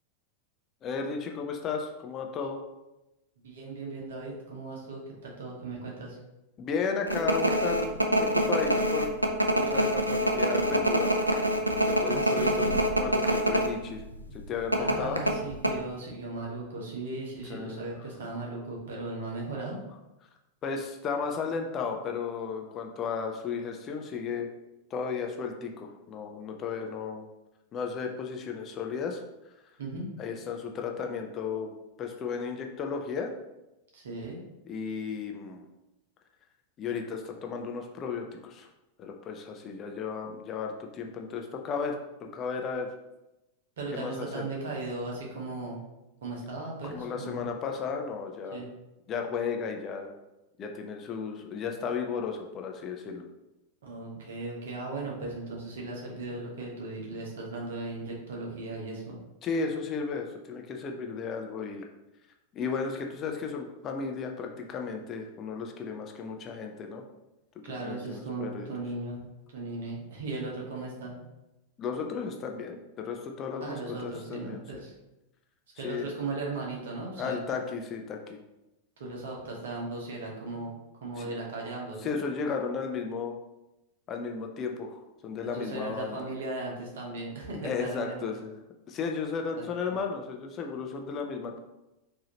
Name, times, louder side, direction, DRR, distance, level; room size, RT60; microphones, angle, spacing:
voice 1, 0.8-2.6 6.6-7.9 8.2-9.1 9.6-11.2 11.9-14.0 14.5-15.2 17.5-17.9 20.6-24.5 24.9-27.2 27.7-29.2 30.2-31.7 32.0-33.3 34.7-35.6 36.8-38.7 39.0-42.9 43.9-44.5 46.8-48.6 49.1-50.2 50.6-53.2 59.4-61.9 62.5-67.0 67.8-68.7 71.8-74.6 75.8-76.1 77.2-78.4 81.2-81.3 82.0-83.3 84.1-86.2 87.6-88.5 88.9-91.6, left 5 dB, 30° left, 3 dB, 0.5 m, -34 dB
voice 2, 3.4-6.2 12.1-12.8 14.8-19.8 29.8-30.2 33.9-34.4 43.8-45.8 46.2-47.5 48.5-48.7 53.8-59.2 67.6-71.3 73.6-74.9 75.8-77.4 79.0-80.7 81.0-82.1 85.4-88.3 89.5-90.0, right 3 dB, 60° right, -2 dB, 1.1 m, -37 dB
sound 1, 7.1-13.7 14.0-14.1 14.7-15.7, right 1 dB, 85° right, 0.4 m, -25 dB
4.7 x 2.8 x 2.9 m, 0.95 s
figure-of-eight pair, 90°, 0 cm